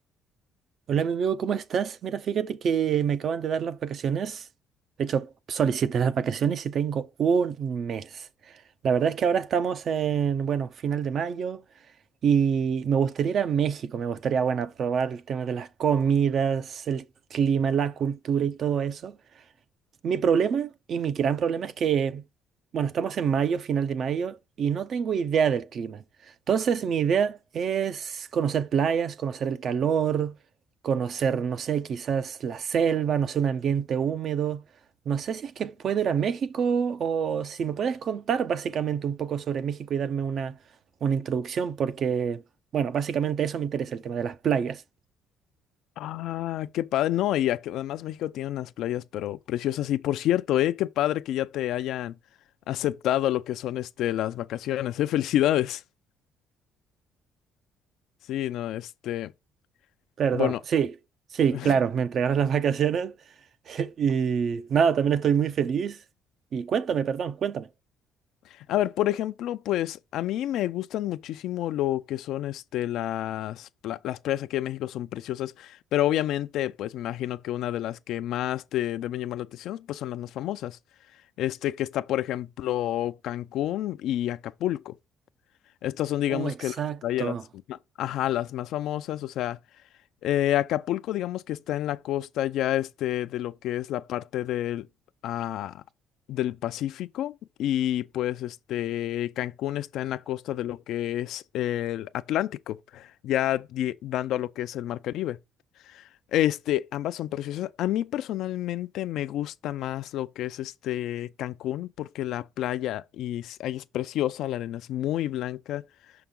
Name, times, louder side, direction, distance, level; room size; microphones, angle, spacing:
voice 1, 0.9-4.5 5.0-8.3 8.8-11.6 12.2-17.0 17.3-19.2 20.0-22.2 22.7-26.0 26.5-30.3 30.8-34.6 35.1-40.6 41.0-42.4 42.7-44.8 60.2-60.9 61.3-63.1 63.7-66.0 66.5-67.7 86.3-87.4, right 7 dB, 45° right, 0.6 m, -26 dB
voice 2, 46.0-52.1 52.7-55.8 58.3-59.3 60.3-60.6 61.5-61.8 68.5-80.8 81.4-84.9 85.8-86.8 87.0-87.4 87.7-89.6 90.2-94.9 95.2-95.8 96.3-105.4 105.9-106.0 106.3-115.8, left 13 dB, 70° left, 0.5 m, -29 dB
6.0 x 5.7 x 3.8 m
cardioid pair, 130°, 0 cm